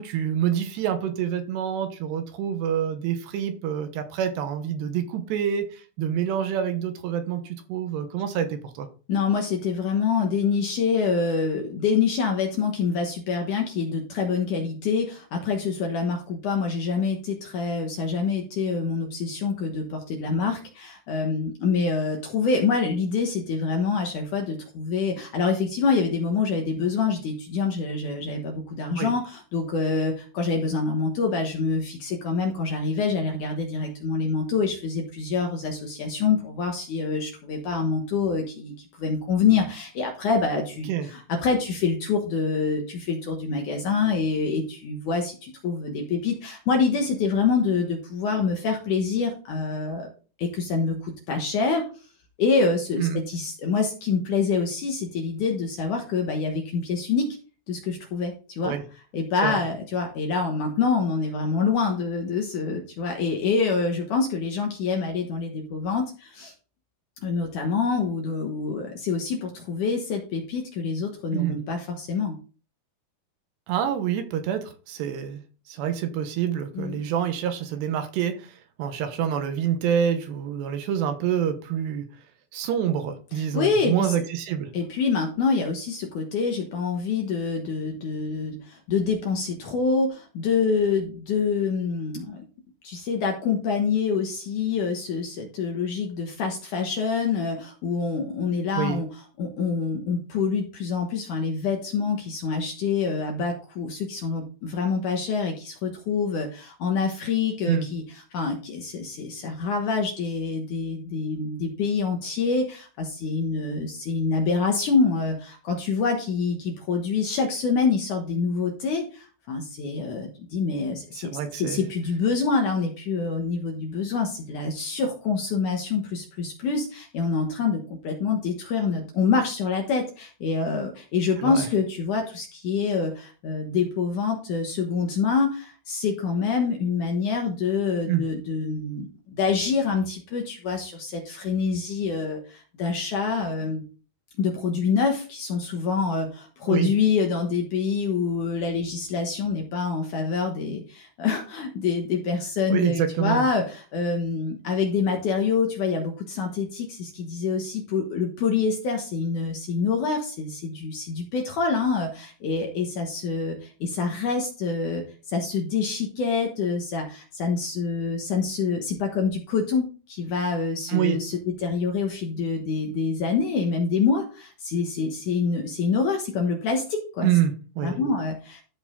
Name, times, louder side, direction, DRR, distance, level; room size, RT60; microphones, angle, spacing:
voice 1, 0.0-8.9 29.0-29.1 40.9-41.1 53.0-53.2 58.6-58.8 59.4-59.6 71.3-71.6 73.7-82.1 82.5-84.7 98.7-99.0 107.7-107.9 121.2-121.9 131.4-131.7 138.1-138.2 146.7-146.9 152.7-153.5 170.9-171.2 177.2-178.0, right 9 dB, 85° right, 8 dB, 3.2 m, -27 dB
voice 2, 9.1-50.1 50.4-51.9 52.4-57.4 57.7-58.8 59.1-66.5 67.2-72.4 76.7-77.0 83.4-84.1 84.7-92.4 92.8-99.1 99.4-108.0 108.3-121.3 121.6-143.8 144.4-177.3 177.8-178.6, left 5 dB, 65° left, 2 dB, 2.1 m, -26 dB
13.0 x 4.8 x 3.7 m, 0.36 s
omnidirectional pair, 4.9 m